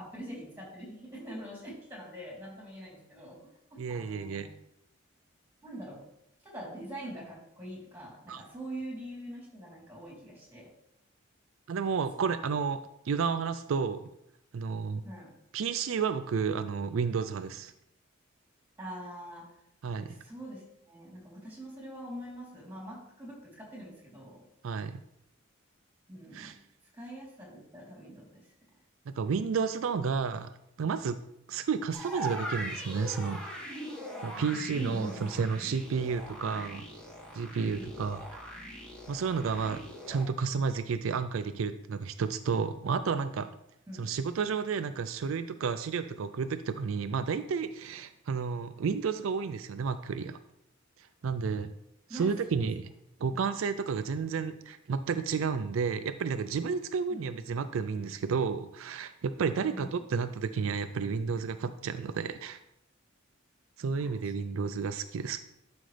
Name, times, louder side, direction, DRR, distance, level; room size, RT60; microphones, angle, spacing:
voice 1, 0.0-3.4 3.7-4.5 5.6-6.0 6.4-10.7 12.1-12.2 15.0-15.3 18.8-19.5 20.0-24.5 26.1-26.6 26.9-28.5 34.7-35.4 37.6-38.1 43.9-44.1 52.1-52.3 52.6-52.7 53.2-53.5 57.1-57.3 59.6-60.2 64.0-64.1, right 1 dB, 10° right, -4 dB, 3.3 m, -44 dB
voice 2, 3.8-4.5 8.3-8.4 11.7-14.1 14.5-15.0 15.5-17.7 19.8-20.2 24.6-25.0 26.3-26.6 29.1-30.5 30.8-31.2 31.5-33.4 34.2-36.9 37.3-38.4 39.1-39.8 40.1-43.5 44.0-50.4 51.2-51.7 52.1-52.9 53.2-62.6 63.8-65.4, right 5 dB, 75° right, 10 dB, 0.4 m, -31 dB
sound 1, 31.9-40.2, equal, 5° left, 1.9 m, -41 dB
11.5 x 5.2 x 3.3 m, 0.83 s
head